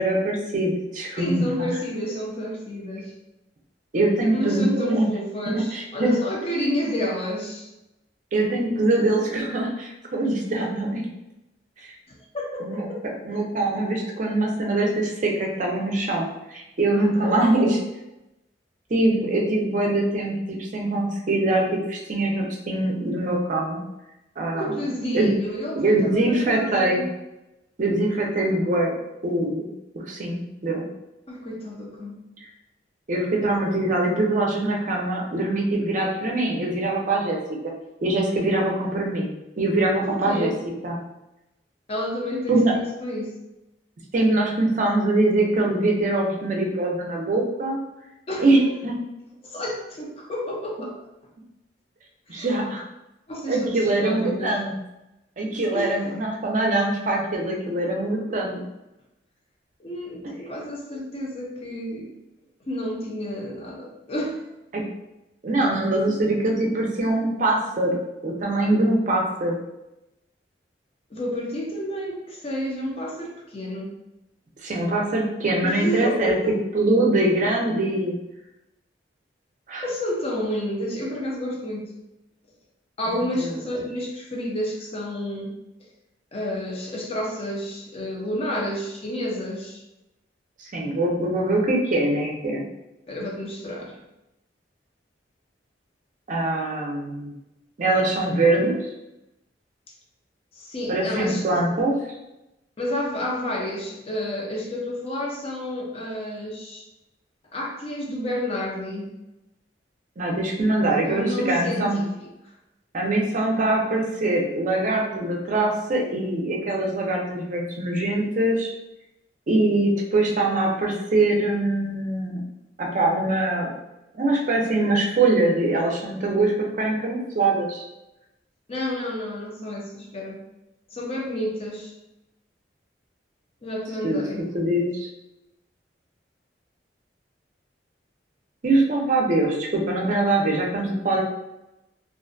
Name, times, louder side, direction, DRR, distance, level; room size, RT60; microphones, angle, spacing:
voice 1, 0.0-1.4 3.9-5.1 5.5-6.1 8.3-11.1 12.6-12.9 13.2-17.8 18.9-23.8 24.4-24.8 25.1-25.3 25.8-27.1 27.8-28.9 29.2-29.7 29.9-30.8 33.1-37.4 38.0-39.3 39.6-40.5 40.8-41.0 42.5-42.7 44.1-47.8 48.4-49.0 52.3-52.8 53.5-54.7 55.4-58.6 64.7-64.8 65.4-69.6 74.6-76.4 76.7-78.2 79.7-79.8 83.1-83.5 90.6-92.7 96.3-97.3 97.8-98.7 100.9-102.0 110.2-112.0 112.9-118.7 119.5-122.4 122.8-123.7 124.1-127.8 134.0-134.2 134.5-135.1 138.6-141.2, right 2 dB, 45° right, -1 dB, 0.5 m, -23 dB
voice 2, 1.2-3.1 4.3-7.7 12.1-13.0 13.3-13.4 17.0-17.8 24.5-27.1 31.3-32.2 40.0-40.6 41.9-43.3 48.3-48.5 49.4-51.1 52.3-52.5 53.3-54.6 55.7-55.9 59.8-62.1 62.6-64.5 71.1-73.9 75.6-76.5 79.8-81.9 83.0-85.6 86.3-89.8 93.1-94.0 100.6-101.6 102.8-106.9 107.5-109.1 111.0-112.3 128.7-130.4 130.9-131.9 133.6-134.5, left 1 dB, 35° left, -2 dB, 0.6 m, -30 dB
2.4 x 2.1 x 2.5 m, 0.91 s
head